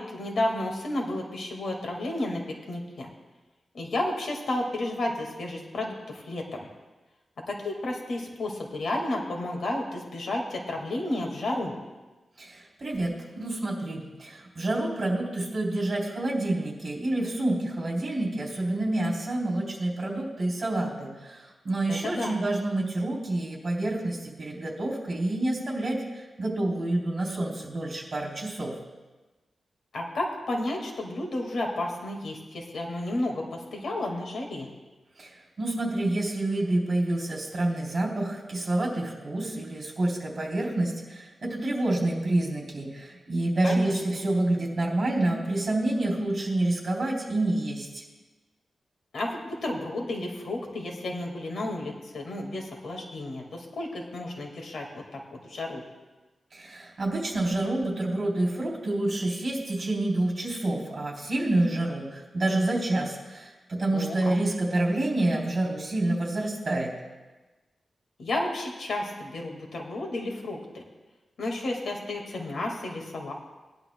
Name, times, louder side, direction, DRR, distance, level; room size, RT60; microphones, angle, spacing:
voice 1, 0.0-3.1 3.7-6.4 7.5-11.7 21.9-22.4 29.9-34.7 43.6-44.2 49.1-54.9 55.1-55.8 63.9-64.3 68.2-70.8 71.4-73.3, left 1 dB, 70° left, 1 dB, 1.8 m, -32 dB
voice 2, 12.4-28.8 35.2-48.0 56.5-66.9, right 2 dB, 40° right, -1 dB, 3.2 m, -28 dB
18.0 x 11.0 x 2.2 m, 1.2 s
wide cardioid pair, 135°, 0 cm